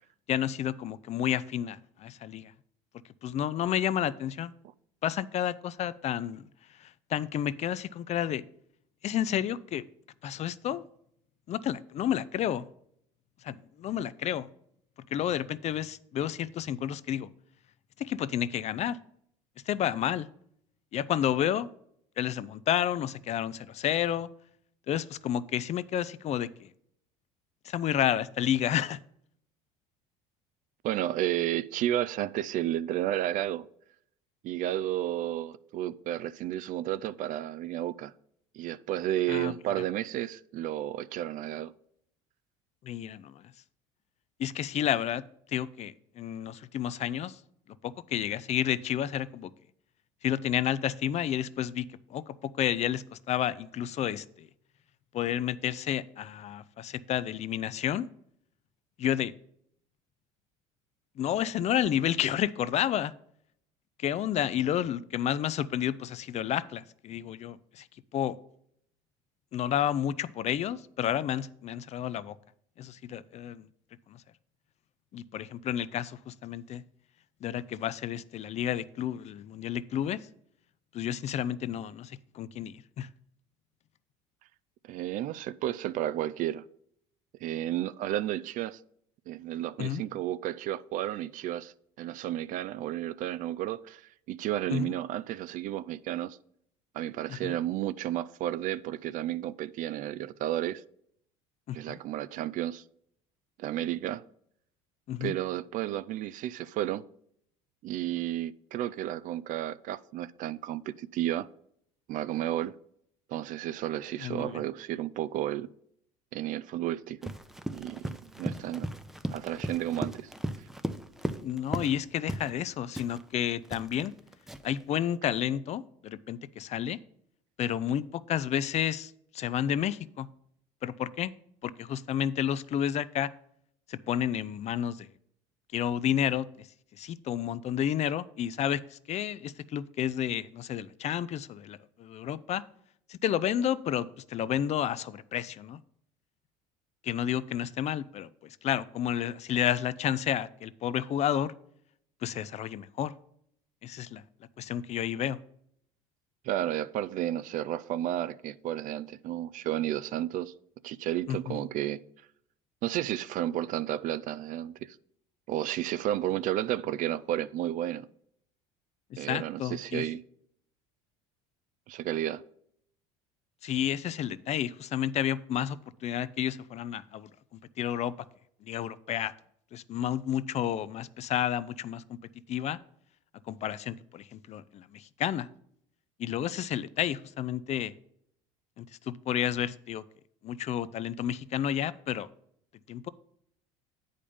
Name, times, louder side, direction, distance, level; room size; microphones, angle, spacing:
voice 1, 0.3-2.5 3.2-4.5 5.0-6.4 6.7-8.4 9.0-9.8 10.2-10.9 11.5-12.7 13.4-14.5 15.1-17.3 18.0-19.0 19.7-20.3 20.9-21.7 22.2-24.3 24.9-26.7 27.6-29.0 39.3-39.8 42.8-43.5 44.4-45.2 45.5-47.4 47.8-49.5 50.2-54.5 55.1-58.1 59.0-59.3 61.2-63.1 64.0-67.9 68.1-68.4 69.5-72.4 72.8-73.7 74.1-74.2 75.1-76.8 77.4-80.3 80.9-83.1 89.8-90.0 94.7-94.9 97.3-97.6 101.7-102.0 105.1-105.3 114.2-114.6 121.4-124.1 124.6-127.0 127.6-130.3 130.8-131.3 131.6-133.3 133.9-135.1 135.7-136.7 136.9-142.6 143.1-145.8 147.0-151.5 152.2-153.1 153.8-154.2 154.6-155.4 161.3-161.6 169.1-170.1 173.6-178.1 178.6-179.3 179.7-182.2 182.5-182.8 183.5-185.5 186.2-187.9 188.8-190.0 190.4-192.3 192.9-193.1, left 10 dB, 45° left, 0.4 m, -31 dB
voice 2, 30.8-33.6 34.4-38.1 38.5-41.7 84.9-86.6 87.4-88.8 89.3-94.0 94.3-96.4 96.9-100.8 101.7-102.8 103.6-104.2 105.2-107.0 107.8-111.5 112.1-112.7 113.3-115.7 116.3-117.3 117.7-118.9 119.3-120.3 156.4-160.5 160.8-162.0 162.8-165.0 165.5-168.1 169.2-170.2 171.9-172.4, right 13 dB, 55° right, 0.4 m, -32 dB
Run, 117.2-122.0 122.3-122.6 122.9-124.8, right 1 dB, ahead, 0.5 m, -37 dB
8.4 x 5.1 x 5.4 m
supercardioid pair, 90°, 16 cm